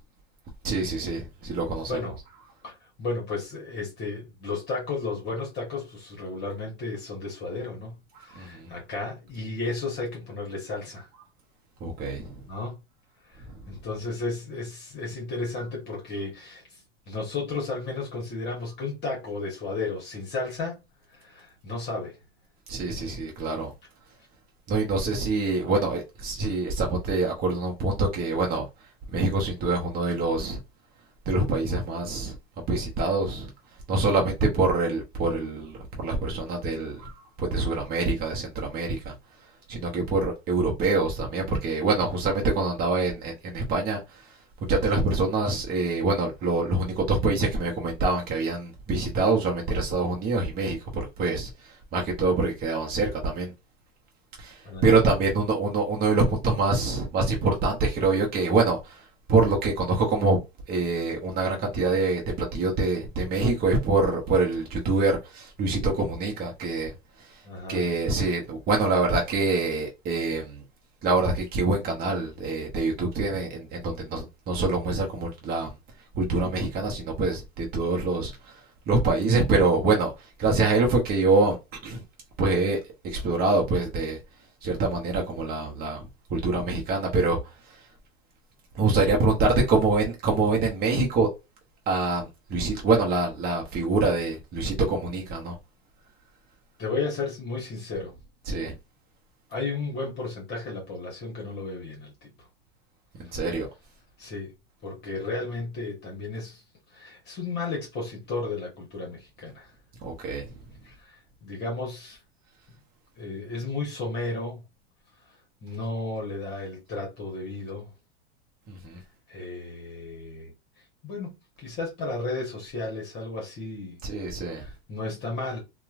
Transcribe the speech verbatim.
Sí, sí, sí, sí lo Bueno, conocemos. bueno, pues este, los tacos, los buenos tacos, pues regularmente son de suadero, ¿no? Ujú. Acá, y esos hay que ponerle salsa, Ok. ¿no? Entonces es, es, es interesante porque nosotros al menos consideramos que un taco de suadero sin salsa no sabe. Sí, sí, sí, claro. No, y no sé si, bueno, eh, si estamos de acuerdo en un punto que, bueno, México sin duda es uno de los, de los países más, más visitados, no solamente por el, por el, por las personas del, pues de Sudamérica, de Centroamérica, sino que por europeos también, porque, bueno, justamente cuando andaba en, en, en España, muchas de las personas, eh, bueno, lo- los únicos dos países que me comentaban que habían visitado usualmente eran Estados Unidos y México, porque, pues, más que todo porque quedaban cerca también. Ah, Pero también uno, uno, uno de los puntos más, más importantes creo yo que, bueno, por lo que conozco como eh, una gran cantidad de, de platillos de, de México es por, por el youtuber Luisito Comunica, que, ajá. que sí, bueno, la verdad que, eh, la verdad que qué buen canal eh, de YouTube tiene en, en donde no, no solo muestra como la cultura mexicana, sino pues de todos los, los países, pero bueno, gracias a él fue que yo pues he explorado pues de cierta manera como la, la cultura mexicana, pero me gustaría preguntarte cómo ven, cómo ven en México a Luisito, bueno, la, la figura de Luisito Comunica, ¿no? Te voy a ser muy sincero. Sí, Hay un buen porcentaje de la población que no lo ve bien el tipo. en serio. Sí, porque realmente también es, es un mal expositor de la cultura mexicana. Ok, Digamos, eh, es muy somero, no le da el trato debido. ujú, eh, bueno, quizás para redes sociales algo así sí, sí, no está mal,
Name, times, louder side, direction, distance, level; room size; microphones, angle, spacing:
voice 1, 0.6-2.0 8.1-8.7 11.8-12.4 22.7-23.7 24.7-30.6 31.3-32.4 32.7-33.5 33.9-37.1 37.4-39.1 39.7-44.3 44.7-53.5 54.4-60.4 60.7-67.4 67.7-70.6 71.0-75.7 76.1-81.6 81.8-82.0 82.4-82.8 83.0-84.2 84.6-87.8 88.7-91.3 91.9-95.6 98.5-98.8 103.2-103.7 110.0-110.5 118.7-119.0 124.0-124.7, right 3 dB, 30° right, 0.8 m, -25 dB
voice 2, 2.6-11.1 12.5-12.8 13.2-20.8 21.1-22.2 54.6-55.0 67.4-67.9 96.8-98.1 99.5-102.5 103.2-103.4 104.2-104.5 104.8-106.6 106.9-109.7 110.8-112.2 113.2-114.6 115.3-115.4 115.6-117.9 119.3-120.5 121.0-121.3 121.6-124.0 124.6-125.6, left 3 dB, 35° left, 1.1 m, -33 dB
2.9 x 2.2 x 2.4 m
hypercardioid pair, 105°, 32 cm